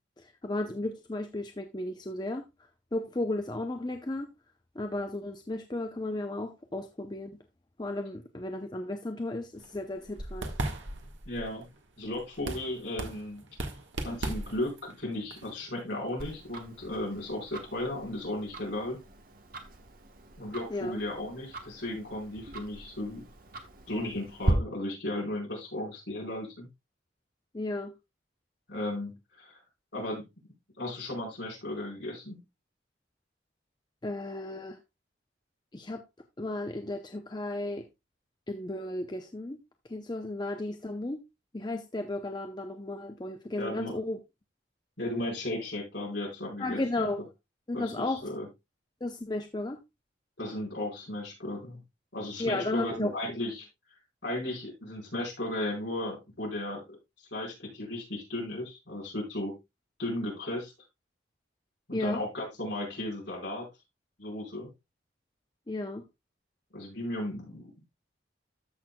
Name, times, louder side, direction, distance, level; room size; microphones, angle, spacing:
voice 1, 0.2-4.3 4.8-7.4 7.8-10.5 20.7-21.0 27.5-27.9 34.0-34.8 35.7-36.0 36.4-37.8 38.5-39.6 39.9-41.2 41.5-44.2 46.6-47.2 47.7-48.3 49.0-49.8 52.4-53.1 61.9-62.2 65.7-66.0, left 2 dB, 20° left, 0.6 m, -34 dB
sound 1, 9.6-16.2, right 1 dB, 75° right, 1.4 m, -38 dB
voice 2, 11.3-11.7 12.0-13.5 14.0-19.0 20.4-23.2 23.9-26.7 28.7-29.5 29.9-30.2 30.8-32.4 43.6-43.9 45.0-47.0 47.7-48.5 50.4-51.8 52.1-53.7 54.2-56.8 57.2-59.5 60.0-60.7 61.9-63.7 64.2-64.7 66.7-67.7, left 1 dB, 65° left, 4.5 m, -35 dB
Tick-tock, 16.2-24.5, right 1 dB, 45° right, 1.2 m, -39 dB
13.5 x 6.2 x 2.2 m
head